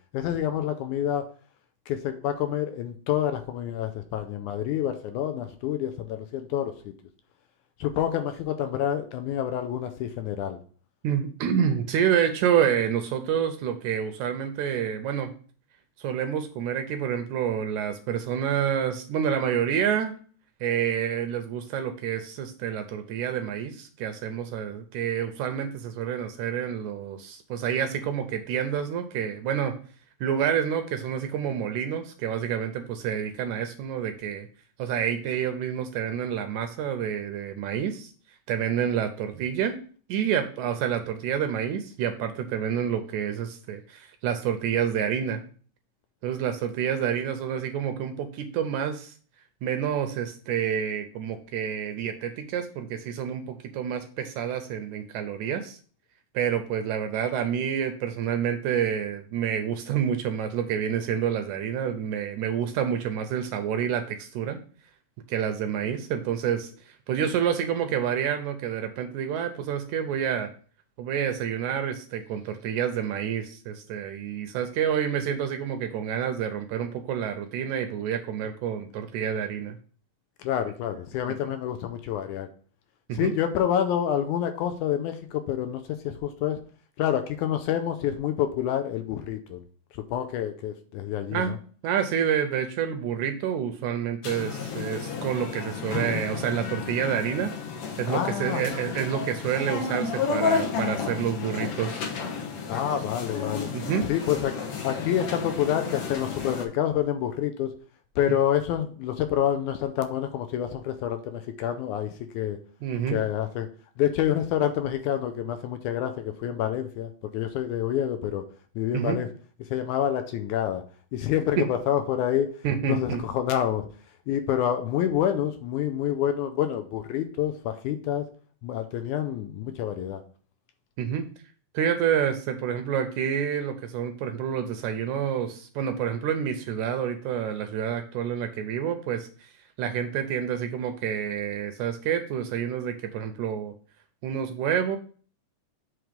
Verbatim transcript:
Esa es, digamos, la comida que se va a comer en todas las comunidades de España, en Madrid, Barcelona, Asturias, Andalucía, en todos los sitios. Supongo que en México tambrá- también habrá alguna así general. Mm, Sí, de hecho, eh, nosotros lo que usualmente, bueno, solemos comer aquí, por ejemplo, las personas, bueno, la mayoría eh, les gusta lo que es este, la tortilla de maíz que hacemos, eh, que usualmente se suelen hacer en los, pues ahí así como que tiendas, ¿no? Que, bueno, lugares, ¿no? Que son así como molinos, que básicamente pues se dedican a eso, ¿no? De que, o sea, ahí te- ellos mismos te venden la masa de, de maíz, te venden la tortilla. Y, a- o sea, la tortilla de maíz y aparte te venden lo que es este, las tortillas de harina. Entonces las tortillas de harina son así como que un poquito más, menos, este, como que dietéticas porque sí son un poquito más pesadas en, en calorías. Pero pues la verdad a mí eh, personalmente me gustan mucho más lo que vienen siendo las de harina. Me, me gusta mucho más el sabor y la textura que las de maíz. Entonces... Pues yo suelo así como que variar, ¿no? Que de repente digo, ay, pues ¿sabes qué? Voy a, voy a desayunar este, con tortillas de maíz, este, y ¿sabes qué? Hoy me siento así como que con ganas de romper un poco la rutina y pues voy a comer con tortilla de harina. Claro, claro. Sí, a mí también me gusta mucho variar. Sí, Ujú, yo he probado alguna cosa de México, pero no sé si es justo eso. Claro, aquí conocemos y es muy popular el burrito. Supongo que, que es desde allí, ¿no? Ah, ah, sí, de, de hecho el burrito usualmente es, es con lo que se suele, o sea, la tortilla de harina es lo que se, Ah, es, es- es lo que suele usarse para, para hacer los burritos. ah, vale, vale. Ujú, Sí, pues ac- aquí está popular que hasta en los supermercados venden burritos, pero esos los he probado y no están tan buenos como si vas a un restaurante mexicano, ahí sí que, que ujú, hacen. De hecho, hay un restaurante mexicano que me hace mucha gracia, que fui en Valencia, porque yo soy de Oviedo, pero viví en ujú, Valencia, y se llamaba La Chingada. Y siempre que pasamos por ahí nos ujú, descojonábamos. Y, pero muy buenos, muy, muy buenos, bueno, burritos, fajitas, ah, tenían mucha variedad. ujú. Fíjate, este, por ejemplo, aquí lo que son, por ejemplo, los desayunos, bueno, por ejemplo, en mi ciudad, ahorita, la ciudad actual en la que vivo, pues la gente tiende así como que, ¿sabes qué? Tu desayuno es de que, por ejemplo, unos huevos.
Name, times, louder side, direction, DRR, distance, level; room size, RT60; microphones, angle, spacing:
voice 1, 0.1-1.3 1.9-6.9 7.8-10.6 80.4-82.5 83.1-86.6 87.0-89.6 89.9-91.6 98.1-98.6 102.7-103.7 104.1-107.7 108.2-112.6 113.1-113.7 114.0-118.5 118.8-119.3 119.7-120.8 121.1-122.6 122.8-123.9 124.3-128.3 128.6-130.2, left 10 dB, 80° left, 8 dB, 2.0 m, -28 dB
voice 2, 11.0-15.3 16.0-20.1 20.6-29.8 30.2-34.5 34.8-38.1 38.5-39.8 40.1-45.4 46.2-49.1 49.6-55.8 56.3-64.6 65.3-70.5 71.0-79.8 83.1-83.3 91.3-91.6 91.8-97.5 98.0-102.1 103.7-104.1 112.8-113.2 118.9-119.2 121.6-121.7 122.6-123.2 131.0-131.3 131.7-139.5 139.8-143.7 144.2-145.0, right 8 dB, 75° right, 7 dB, 1.9 m, -28 dB
sound 1, 94.2-106.6, left 5 dB, 60° left, 1.7 m, -32 dB
7.8 x 3.2 x 5.1 m, 0.43 s
omnidirectional pair, 3.8 m